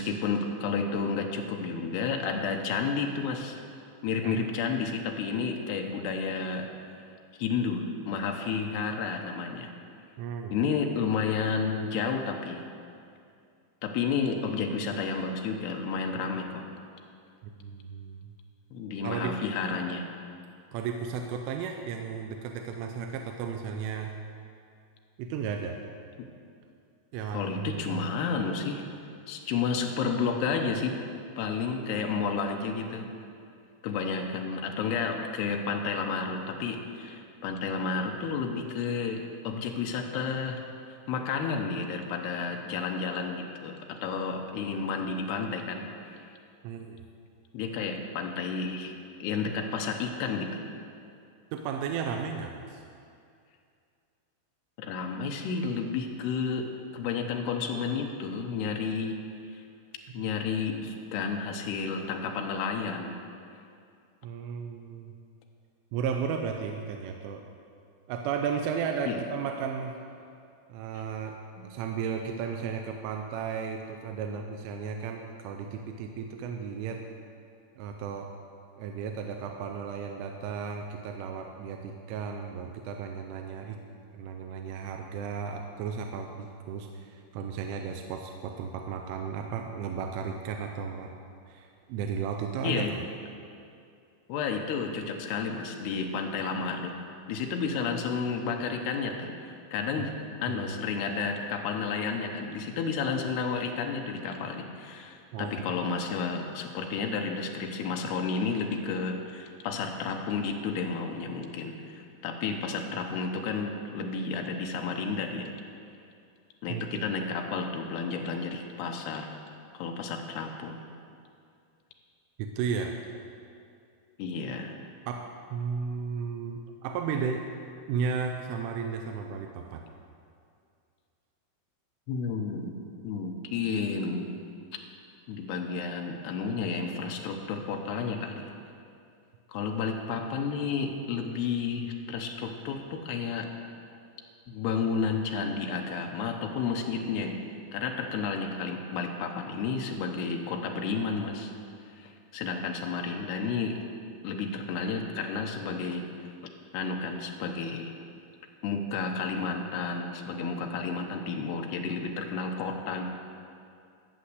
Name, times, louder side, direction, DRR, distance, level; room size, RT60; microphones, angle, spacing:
voice 1, 0.0-3.6 4.0-6.7 7.4-9.7 10.5-12.6 13.8-16.6 18.7-20.1 27.3-28.9 29.3-31.0 31.4-33.1 33.8-40.6 41.1-46.2 47.5-48.9 49.2-50.6 54.8-56.7 56.9-59.2 59.5-59.6 60.1-63.1 69.1-69.2 70.9-71.0 92.6-92.9 94.3-96.9 97.3-100.1 100.4-115.5 116.6-119.3 119.7-120.8 124.2-124.7 132.1-132.8 133.0-134.3 135.3-138.5 139.5-143.5 144.5-147.4 147.7-151.5 151.9-153.9 154.2-156.1 156.7-157.9 158.6-163.1, left 5 dB, 75° left, 3 dB, 2.5 m, -31 dB
voice 2, 10.2-10.5 17.4-18.3 19.0-19.4 20.7-24.1 25.2-25.8 27.1-28.0 46.6-47.0 51.5-52.8 60.2-60.3 64.2-65.1 65.9-67.4 68.1-70.0 70.7-77.0 77.8-78.3 78.8-83.8 84.1-91.1 91.5-92.9 100.0-100.1 100.5-100.6 105.3-105.6 116.7-117.0 122.4-122.9 125.1-127.5 127.9-129.8, right 6 dB, 85° right, 4 dB, 3.1 m, -34 dB
14.5 x 7.1 x 7.9 m, 2.4 s
omnidirectional pair, 5.6 m